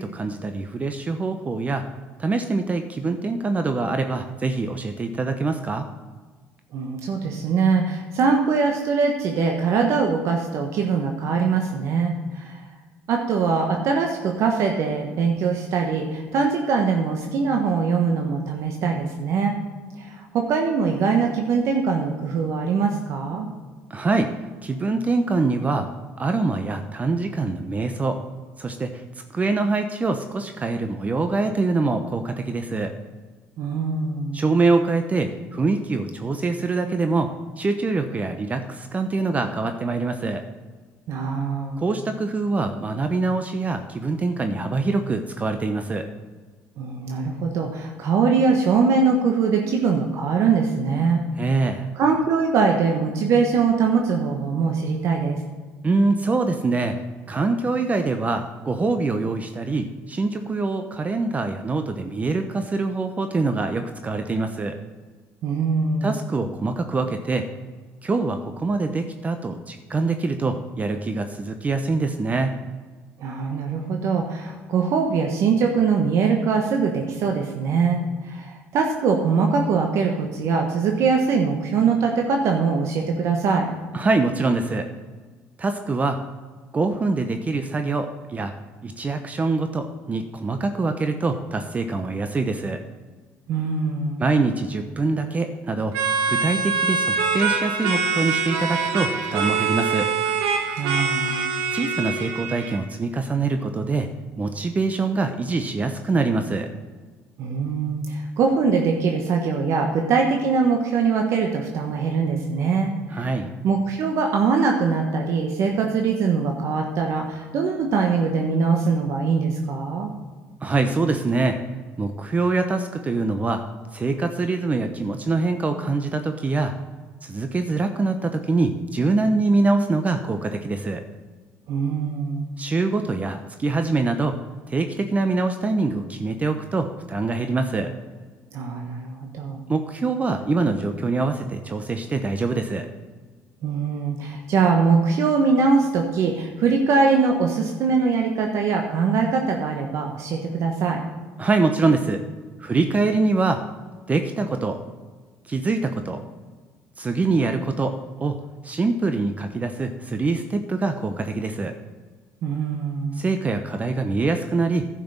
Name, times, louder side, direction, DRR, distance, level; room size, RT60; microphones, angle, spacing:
voice 1, 0.0-1.9 2.2-5.9 23.9-24.3 24.6-25.9 26.2-28.2 28.6-29.0 29.3-32.9 34.3-37.3 37.6-40.4 41.8-46.1 51.4-51.9 55.8-57.0 57.3-64.8 66.0-67.5 68.0-72.6 83.9-84.9 85.6-86.2 86.7-88.5 88.8-92.8 94.2-96.0 96.3-100.1 101.7-104.1 104.4-106.7 113.1-113.5 120.6-121.6 122.0-123.6 123.9-126.8 127.2-131.0 132.6-134.4 134.7-137.9 139.7-142.9 151.4-152.2 152.6-153.6 154.1-154.8 155.5-156.2 157.0-158.4 158.6-161.8 163.2-164.9, right 3 dB, 30° right, 7 dB, 0.9 m, -24 dB
voice 2, 6.7-12.7 13.1-19.6 20.0-23.5 33.6-34.4 41.1-41.8 46.8-51.2 52.0-55.4 65.4-66.2 73.2-83.7 93.5-94.2 100.7-101.5 107.4-113.3 113.6-120.1 131.7-132.4 138.5-139.6 143.6-151.0 162.4-163.2, right 5 dB, 65° right, 2 dB, 1.3 m, -22 dB
sound 1, 95.9-102.8, right 5 dB, 90° right, 1.4 m, -24 dB
10.5 x 6.0 x 7.2 m, 1.4 s
supercardioid pair, 85°, 5 cm